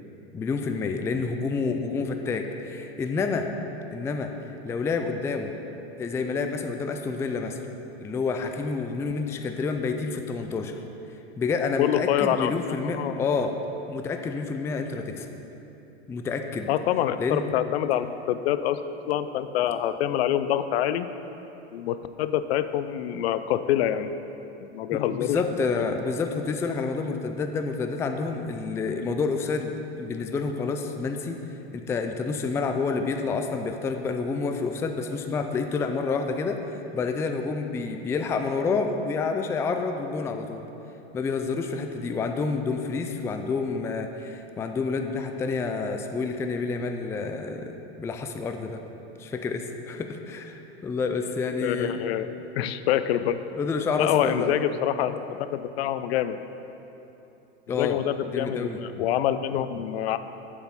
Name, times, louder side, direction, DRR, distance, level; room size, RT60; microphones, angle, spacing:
voice 1, 0.3-3.5 3.9-4.3 4.6-5.5 6.0-7.6 8.0-10.8 11.4-13.6 13.9-15.3 16.1-16.7 17.2-17.4 24.9-31.4 31.7-40.6 41.1-48.8 49.2-52.0 53.6-54.5 57.7-58.0 58.3-58.8, left 4 dB, 10° left, 6 dB, 0.3 m, -29 dB
voice 2, 11.8-12.5 12.8-13.1 16.7-18.8 19.1-21.1 21.7-24.2 24.6-25.4 51.6-52.3 52.6-53.4 54.0-56.4 57.8-60.2, left 11 dB, 70° left, 12 dB, 0.5 m, -26 dB
7.2 x 6.3 x 5.4 m, 3.0 s
hypercardioid pair, 105°, 32 cm